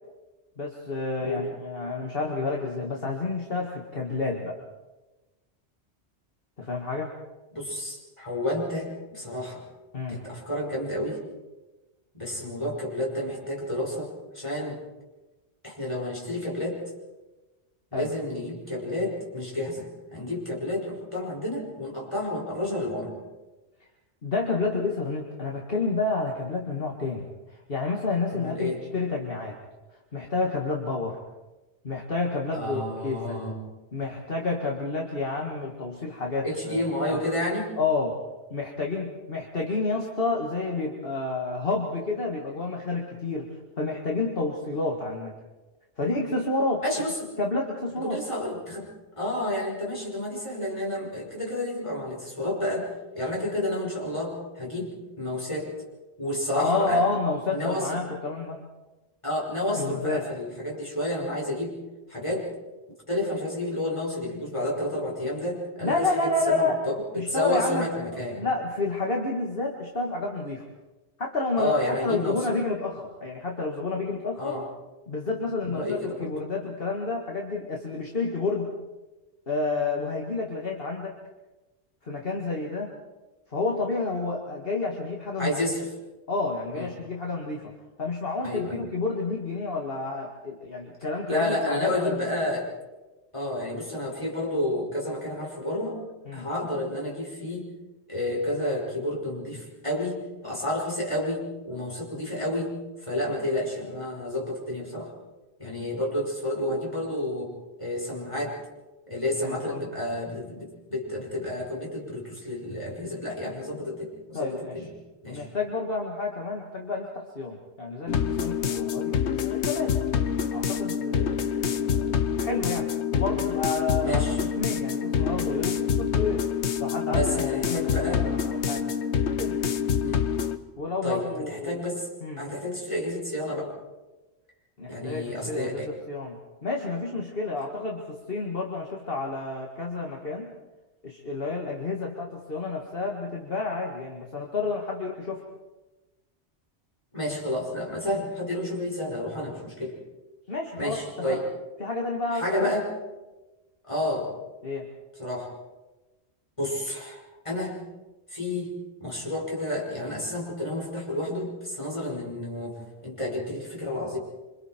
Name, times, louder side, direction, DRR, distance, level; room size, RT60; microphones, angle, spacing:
voice 1, 0.6-4.6 6.6-7.1 9.9-10.2 17.9-18.1 24.2-29.6 30.1-31.2 31.8-33.4 33.9-36.8 37.1-37.2 37.8-38.2 38.5-43.5 43.8-45.3 46.0-46.8 47.4-48.2 56.5-58.6 59.8-60.3 65.8-66.8 67.2-70.6 71.2-71.7 72.0-74.5 75.1-78.7 79.5-81.2 82.0-82.9 83.5-85.5 86.3-87.7 88.0-92.3 96.3-96.4 109.4-109.8 114.3-114.8 115.3-119.9 120.5-126.4 126.8-128.9 129.4-129.6 130.8-131.8 132.2-132.4 134.8-140.5 141.0-145.4 150.5-151.0 151.3-151.4 151.8-152.7 154.6-154.9, left 3 dB, 55° left, -1 dB, 2.3 m, -30 dB
voice 2, 7.5-9.6 10.1-11.2 12.1-14.8 15.6-16.8 17.9-23.1 28.3-28.8 32.5-33.6 36.4-37.8 46.8-47.3 47.9-48.9 49.2-55.7 56.2-57.0 57.5-58.0 59.2-61.8 62.1-62.5 63.1-68.4 71.6-72.6 74.4-74.7 75.6-76.3 85.4-85.9 86.7-86.9 88.4-88.8 91.3-92.7 93.3-96.0 96.3-97.7 98.1-105.1 105.6-108.5 109.1-114.9 115.2-115.5 124.0-124.4 127.0-128.3 130.0-130.2 131.0-132.1 132.4-133.7 134.9-135.9 147.1-150.0 150.8-151.4 152.3-152.9 153.8-154.3 155.2-155.5 156.6-157.8 158.3-158.7 159.0-164.2, left 1 dB, 25° left, -3 dB, 6.2 m, -30 dB
sound 1, 118.1-130.6, left 8 dB, 80° left, 1.3 m, -26 dB
27.5 x 26.0 x 4.6 m, 1.1 s
omnidirectional pair, 1.2 m